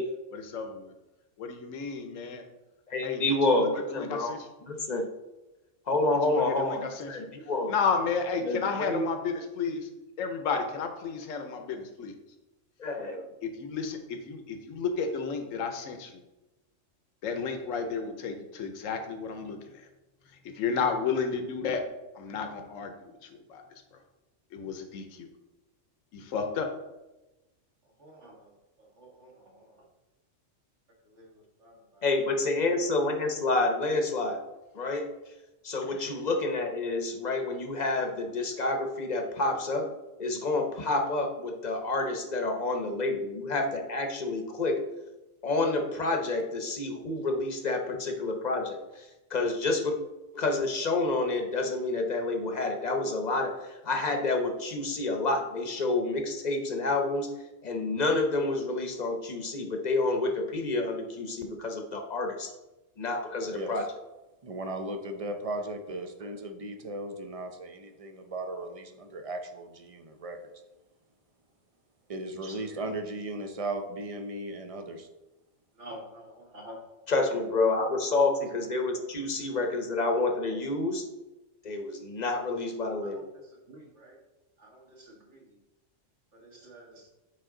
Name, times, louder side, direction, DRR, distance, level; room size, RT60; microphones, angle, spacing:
voice 1, 1.5-2.4 3.0-3.2 3.6-4.4 6.3-7.3 7.7-9.9 10.2-12.1 13.6-16.2 17.2-19.6 20.6-21.8 22.2-23.1 23.5-23.6 24.5-25.3 26.1-26.7, left 5 dB, 85° left, 5 dB, 1.1 m, -32 dB
voice 2, 2.9-5.1 5.9-7.7 8.4-9.0 12.8-13.2 32.0-34.4 34.7-35.1 35.6-39.9 40.2-44.8 45.4-50.0 50.3-57.3 57.6-62.5 63.0-63.9 77.1-81.1 81.6-83.3, left 2 dB, 40° left, 4 dB, 0.8 m, -29 dB
voice 3, 28.0-28.5 28.8-29.7 31.1-32.0 66.2-66.4 72.5-72.8 75.8-77.0 78.1-78.2 78.9-79.0 83.0-83.2 83.7-84.2 84.6-85.5 86.3-87.1, equal, 60° right, -2 dB, 1.9 m, -49 dB
voice 4, 64.4-70.4 72.1-75.1, right 2 dB, 40° right, 6 dB, 0.5 m, -36 dB
7.6 x 4.8 x 3.7 m, 1.0 s
omnidirectional pair, 1.3 m